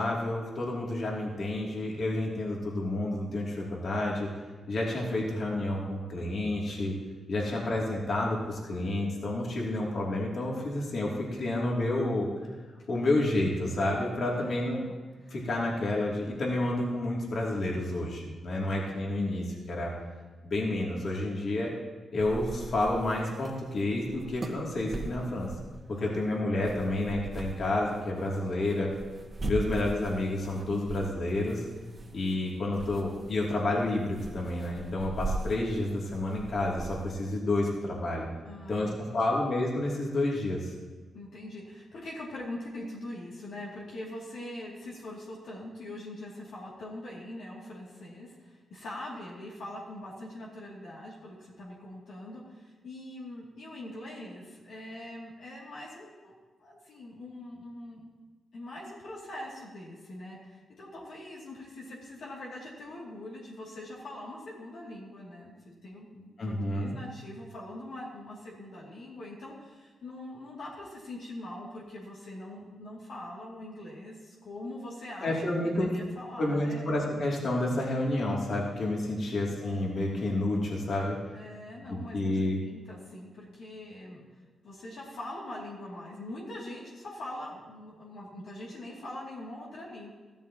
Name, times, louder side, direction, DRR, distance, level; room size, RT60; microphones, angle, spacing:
voice 1, 0.0-4.3 4.7-7.0 7.3-12.3 12.9-14.8 15.3-19.9 20.4-21.7 22.1-25.5 25.9-28.9 29.4-31.6 32.1-38.3 38.7-38.9 39.1-40.7 66.4-67.0 75.2-75.9 76.4-81.2 82.1-82.6, left 1 dB, 60° left, -3 dB, 2.8 m, -30 dB
voice 2, 14.3-15.0 15.2-15.3 25.9-26.4 29.5-29.7 29.9-30.1 38.4-39.4 41.1-58.0 58.5-77.2 79.2-79.3 81.3-84.2 84.6-90.1, left 1 dB, 80° left, -6 dB, 2.7 m, -43 dB
sound 1, 22.2-37.4, right 2 dB, 40° right, 1.8 m, -41 dB
14.5 x 12.5 x 3.0 m, 1.3 s
supercardioid pair, 55°, 0 cm